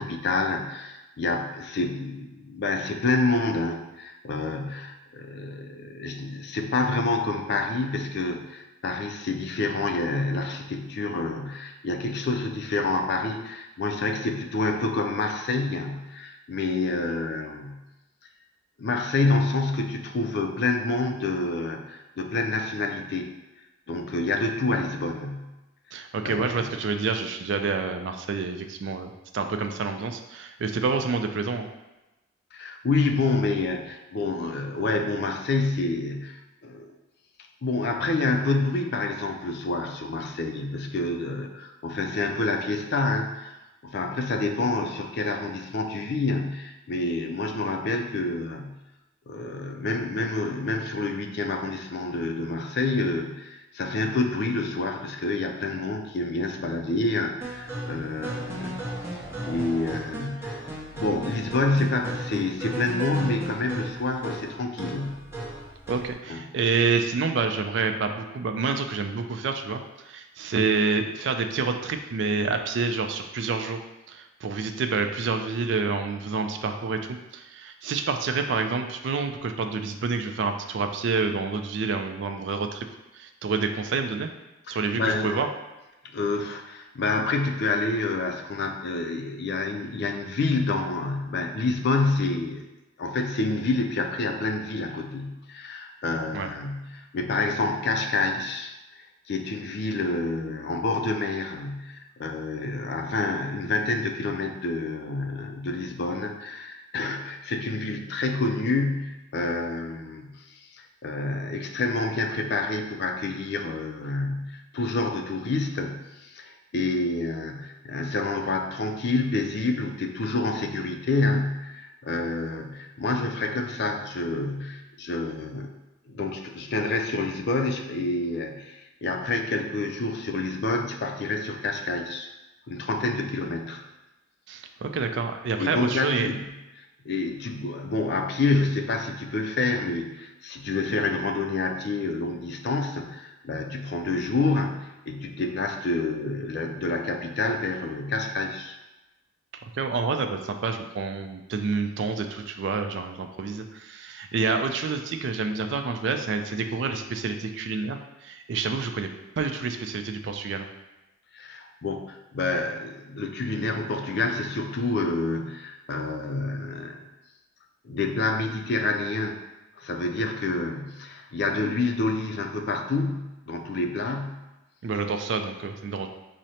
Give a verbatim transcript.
capitale, il y a, c'est, ben, c'est plein de monde, hein. Euh, euh, c'est pas vraiment comme Paris, parce que Paris, c'est différent, il y a l'architecture, euh, il y a quelque chose de différent à Paris. Moi, je dirais que c'est plutôt un peu comme Marseille, mais euh, Marseille dans le sens que tu trouves plein de monde de, de plein de nationalités. Donc, euh, il y a de tout à Lisbonne. Ok, moi je vois ce que tu veux dire, je suis déjà allé à Marseille et effectivement euh, c'était un peu comme ça l'ambiance. Et c'était pas forcément déplaisant, hein. Oui, bon, mais euh, bon, euh, ouais, bon, Marseille, c'est bon. Après, il y a un peu de bruit, par exemple, le soir sur Marseille, parce que, euh, enfin, c'est un peu la fiesta, hein. Enfin, après, ça dépend sur quel arrondissement tu vis, hein. Mais moi, je me rappelle que euh, même, même, même sur le huitième arrondissement de, de Marseille, euh, ça fait un peu de bruit le soir, parce qu'il y a plein de monde qui aime bien se balader, hein. Euh, et, euh, bon, Lisbonne, c'est pas, c'est, c'est plein de monde, mais quand même, le soir, c'est tranquille. Ok. Et sinon, bah, j'aimerais pas beaucoup. Bah, moi, un truc que j'aime beaucoup faire, tu vois, c'est faire des petits road trips, mais à pied, genre sur plusieurs jours, pour visiter bah, plusieurs villes euh, en faisant un petit parcours et tout. Si je partirais, par exemple, supposons que je parte de Lisbonne et que je veux faire un petit tour à pied euh, dans d'autres villes, un, un vrai road trip, t'aurais des conseils à me donner sur les villes que je pourrais Ben, voir? euh, ben après, tu peux aller euh, à ce qu'on a. euh, Il y a une, il y a une ville dans. Ben, Lisbonne, c'est. En fait, c'est une ville, et puis après, il y a plein de villes à côté. Euh, Ouais. mais par exemple, Cascais, qui est une ville euh, en bord de mer, euh, à vingt une vingtaine de kilomètres de, de Lisbonne. C'est une ville très connue, euh, euh, extrêmement bien préparée pour accueillir euh, tout genre de touristes. Et euh, c'est un endroit tranquille, paisible, où tu es toujours en sécurité, hein. Euh, moi, je ferais comme ça. Je, je, donc, je, je viendrais sur Lisbonne et, je- et, et après quelques jours sur Lisbonne, je partirais sur Cascais, une trentaine de kilomètres. Ok, d'accord. Et Et après, autre donc là, chose, tu, et- et tu, bon, à pied, je ne sais pas si tu peux le faire, mais si tu veux faire une randonnée à pied euh, longue distance, bah, tu prends deux jours et tu te déplaces de la, de la capitale vers euh, Cascais. ok, en vrai, ça peut être sympa, je prends peut-être une tente et tout, tu vois, genre j'improvise. Et il y a autre chose aussi que j'aime bien faire quand je voyage, c'est c'est découvrir les spécialités culinaires. Et je t'avoue que je connais pas du tout les spécialités du Portugal. Bon, bah, le culinaire au Portugal, c'est surtout euh, euh, des plats méditerranéens. Ça veut dire que il y a de l'huile d'olive un peu partout, dans tous les plats. Bah, j'adore ça, donc euh, ça me dérange.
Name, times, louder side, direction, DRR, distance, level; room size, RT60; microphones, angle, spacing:
voice 1, 0.0-17.8 18.8-23.3 23.9-25.5 26.2-26.7 32.5-36.9 37.6-43.5 43.8-48.8 49.3-58.8 59.5-60.6 60.9-65.2 66.3-66.4 84.7-85.4 86.1-92.6 93.0-98.7 99.3-110.4 110.7-125.7 126.1-132.3 132.7-133.8 135.6-136.4 136.8-148.8 161.3-167.0 167.8-169.4 169.8-174.4, left 3 dB, 55° left, 5 dB, 0.4 m, -28 dB
voice 2, 25.9-31.7 65.9-73.8 74.1-77.0 77.3-82.9 83.1-84.3 84.7-85.5 96.3-96.5 134.5-136.3 149.6-159.1 159.4-160.7 174.8-176.1, right 4 dB, 65° right, 6 dB, 0.3 m, -28 dB
sound 1, 57.4-66.1, right 1 dB, 15° right, 0.7 m, -35 dB
6.1 x 2.1 x 2.8 m, 1.0 s
head